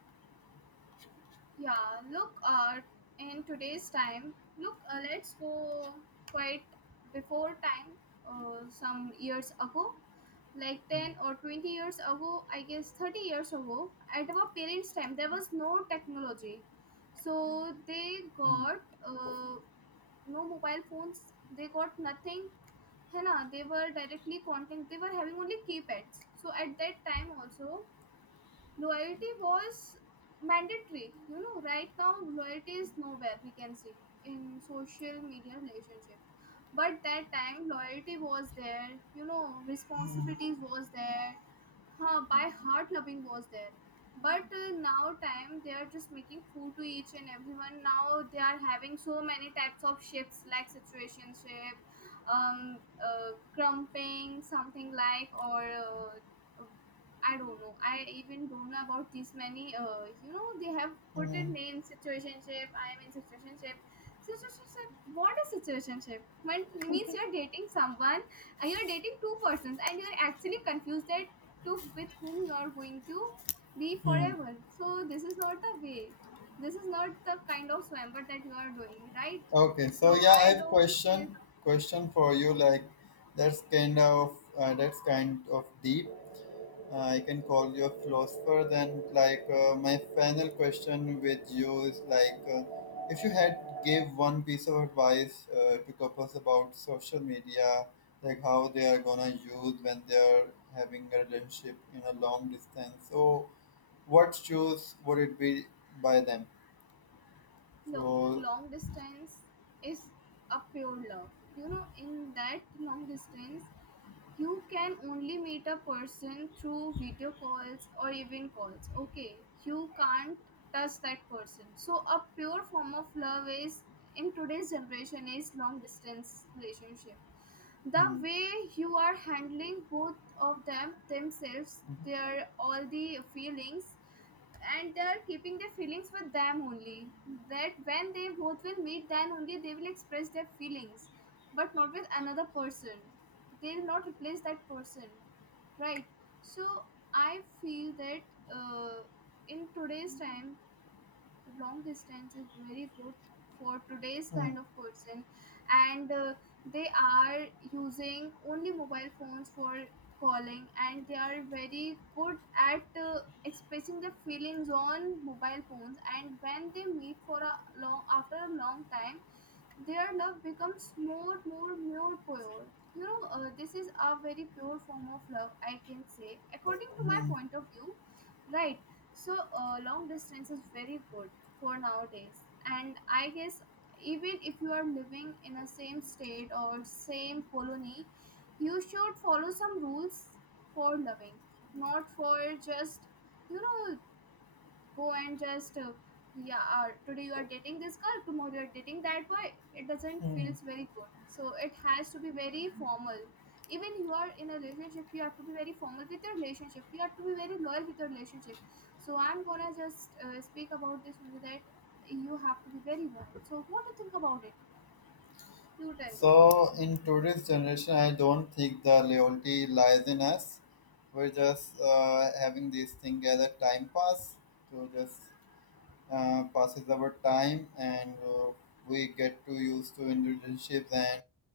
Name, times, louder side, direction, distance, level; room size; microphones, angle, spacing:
voice 1, 1.6-2.8 3.2-6.0 6.3-6.6 7.1-8.0 8.2-9.9 10.5-16.6 17.2-19.6 20.3-21.1 21.5-22.5 23.1-26.0 26.4-27.8 28.8-29.9 30.4-33.8 34.2-36.0 36.4-41.4 42.0-43.7 44.2-50.7 50.9-56.2 56.6-56.7 57.2-63.8 64.3-71.3 71.6-73.3 73.8-76.1 76.5-79.4 80.0-80.8 81.1-81.3 107.9-108.1 108.3-109.3 109.8-110.0 110.5-111.3 111.6-113.6 114.4-119.4 119.7-120.4 120.7-123.7 124.2-126.2 126.5-127.1 127.8-131.8 132.0-133.8 134.6-141.0 141.5-143.0 143.6-145.1 145.8-146.0 146.4-146.8 147.1-148.2 148.5-149.0 149.5-150.5 151.5-153.1 153.6-156.4 156.7-159.9 160.2-169.2 169.9-172.7 172.9-176.4 176.6-177.9 178.5-178.8 179.2-181.3 181.6-182.3 182.6-183.5 184.0-188.0 188.6-190.1 190.8-191.3 191.7-192.9 193.5-194.0 194.9-195.9 196.3-201.1 201.4-203.3 203.7-208.5 209.1-211.6 212.1-214.5 215.8-216.2, right 2 dB, 20° right, 0.9 m, -36 dB
voice 2, 40.0-40.4 61.2-61.5 66.9-67.2 74.0-74.3 79.5-81.3 81.7-82.9 83.4-86.1 86.9-92.7 93.1-93.6 93.8-97.8 98.2-103.5 104.1-105.6 106.0-106.4 107.9-108.4 128.1-128.2 154.3-154.6 176.7-177.3 197.4-197.5 200.2-200.6 216.2-220.4 221.1-224.2 224.7-225.1 226.1-228.5 228.9-231.2, left 6 dB, 55° left, 0.9 m, -29 dB
sound 1, 86.0-94.1, right 6 dB, 70° right, 1.6 m, -43 dB
13.0 x 6.6 x 2.4 m
wide cardioid pair, 70°, 43 cm